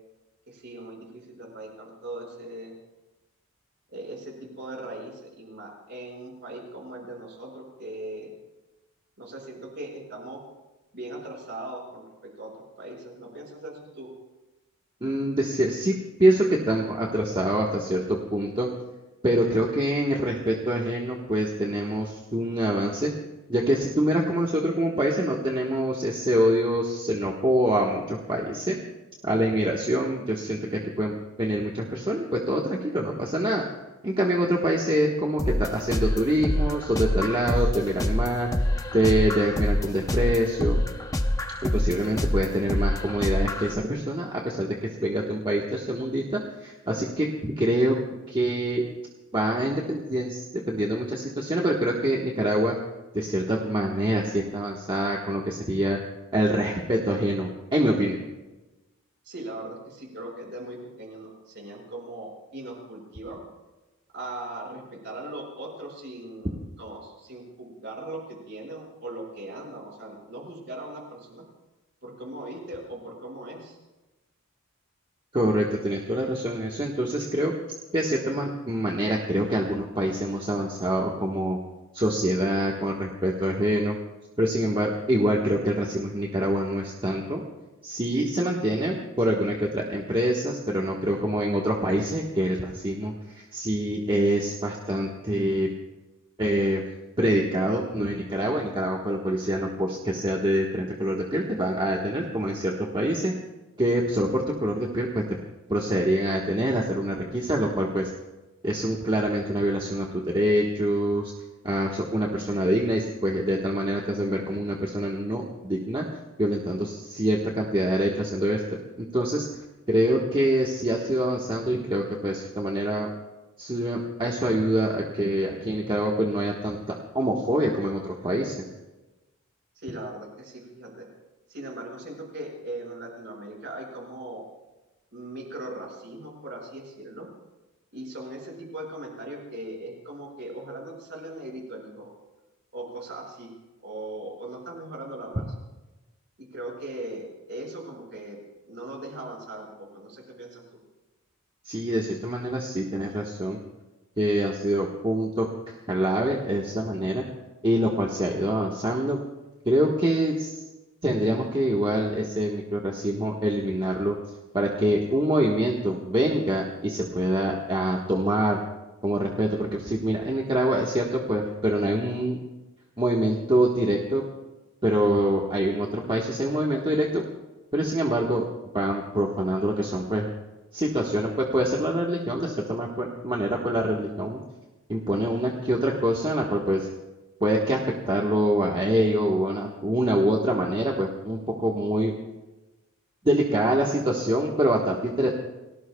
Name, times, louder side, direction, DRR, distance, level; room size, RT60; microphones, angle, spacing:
voice 1, 0.5-2.7 3.9-8.3 9.2-10.4 10.9-14.1 59.2-63.4 64.1-71.4 72.0-73.8 129.8-131.1 131.5-134.4 135.1-137.3 137.9-142.1 142.7-143.5 143.8-145.4 146.5-148.4 148.7-150.6, right 1 dB, 50° right, -1 dB, 5.9 m, -39 dB
voice 2, 15.0-18.7 19.2-23.1 23.5-28.8 29.2-31.1 31.4-33.6 34.0-38.5 38.9-40.8 41.7-48.0 48.3-48.8 49.3-52.8 53.1-56.0 56.3-58.2 75.3-77.5 77.9-81.6 81.9-84.0 84.4-87.4 87.8-95.7 96.4-96.8 97.2-103.3 103.8-105.2 105.7-108.1 108.6-111.3 111.6-116.0 116.4-118.6 119.0-119.5 119.9-123.1 123.6-128.6 151.6-153.6 154.2-157.2 157.6-159.2 159.6-160.6 161.0-164.2 164.5-168.6 169.0-172.4 173.0-174.2 174.8-177.2 177.7-178.4 178.7-180.3 180.7-184.4 184.9-186.9 187.4-187.8 188.1-192.1 193.2-195.3, right 1 dB, 20° right, -2 dB, 1.4 m, -25 dB
sound 1, 35.4-43.7, left 1 dB, 15° left, 0.7 m, -26 dB
30.0 x 18.5 x 2.3 m, 1.1 s
head